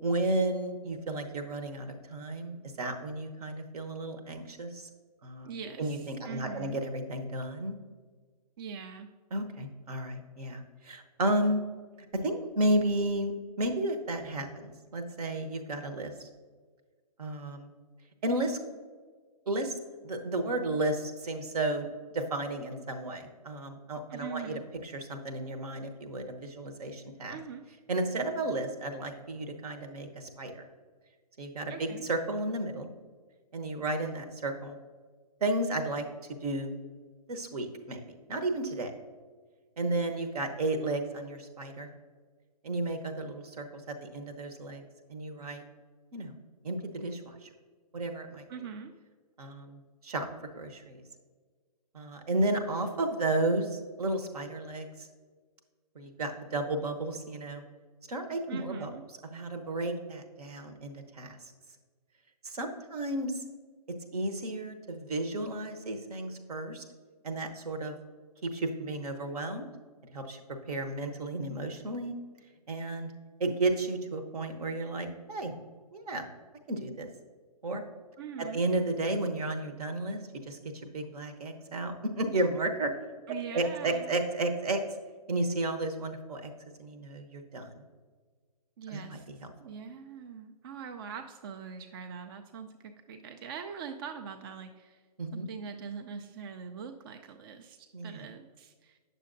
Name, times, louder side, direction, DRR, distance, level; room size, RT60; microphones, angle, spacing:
voice 1, 0.0-4.9 5.2-5.5 5.8-7.7 9.3-11.6 12.2-13.3 13.6-16.3 17.2-17.7 18.2-18.6 19.5-19.7 20.0-21.9 22.1-27.4 27.9-30.7 31.4-32.9 33.5-34.8 35.4-36.1 36.4-36.7 37.3-38.0 38.3-38.9 39.8-41.9 42.6-44.8 45.1-45.6 46.1-46.4 46.6-47.5 47.9-48.5 49.4-50.3 50.5-51.0 51.9-55.1 55.9-57.6 58.1-58.9 59.3-61.5 62.4-63.4 64.1-66.8 67.2-67.9 68.4-69.7 70.1-70.4 70.7-72.2 72.7-73.1 73.4-75.5 75.9-76.2 76.7-77.1 77.6-77.8 78.4-80.2 80.5-82.9 83.5-84.8 85.3-86.5 86.8-87.7 88.9-89.2 95.2-95.5 97.9-98.2, right 2 dB, 65° right, 6 dB, 1.0 m, -33 dB
voice 2, 5.4-6.8 8.6-9.1 24.1-24.6 27.3-27.6 31.7-32.1 48.5-48.9 58.5-59.0 78.2-78.7 83.3-84.1 88.8-89.3 89.6-95.0 95.3-99.0, right 6 dB, 35° right, 6 dB, 0.4 m, -42 dB
9.2 x 6.6 x 2.6 m, 1.5 s
figure-of-eight pair, 130°, 21 cm